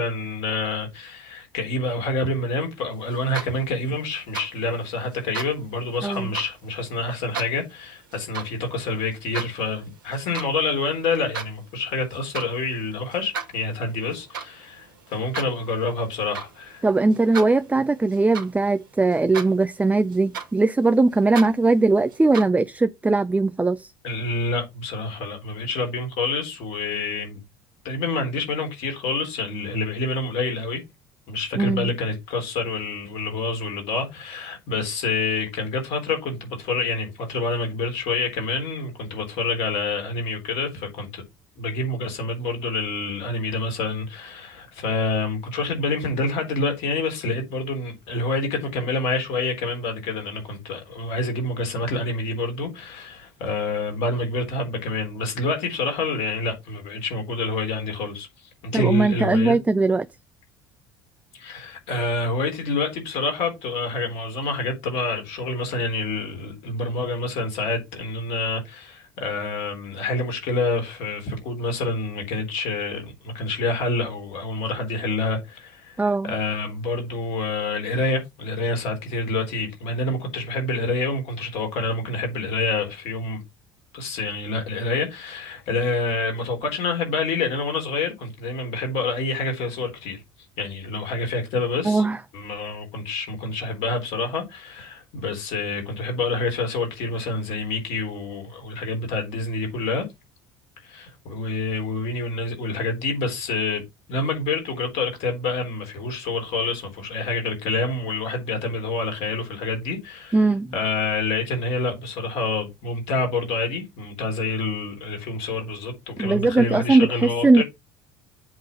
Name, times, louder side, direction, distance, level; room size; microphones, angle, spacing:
voice 1, 0.0-16.8 24.0-27.4 27.8-30.8 31.3-41.2 41.6-58.3 58.6-59.6 61.4-83.4 83.9-90.2 90.6-92.1 92.3-100.1 100.8-103.8 104.1-110.5 110.7-117.6, left 3 dB, 65° left, 3.8 m, -27 dB
sound 1, 3.1-3.8 4.1-4.5 5.1-5.5 6.1-6.5 7.1-7.5 8.1-8.5 8.9-9.5 10.0-10.5 10.9-11.5 12.1-12.5 13.1-18.8 19.1-19.8 20.1-22.5, right 6 dB, 80° right, 2.0 m, -35 dB
voice 2, 16.8-23.9 31.6-31.9 58.7-60.1 76.0-76.3 91.8-92.2 110.3-110.7 116.2-117.6, right 3 dB, 15° right, 0.7 m, -20 dB
7.8 x 3.7 x 5.8 m
hypercardioid pair, 65°, 11 cm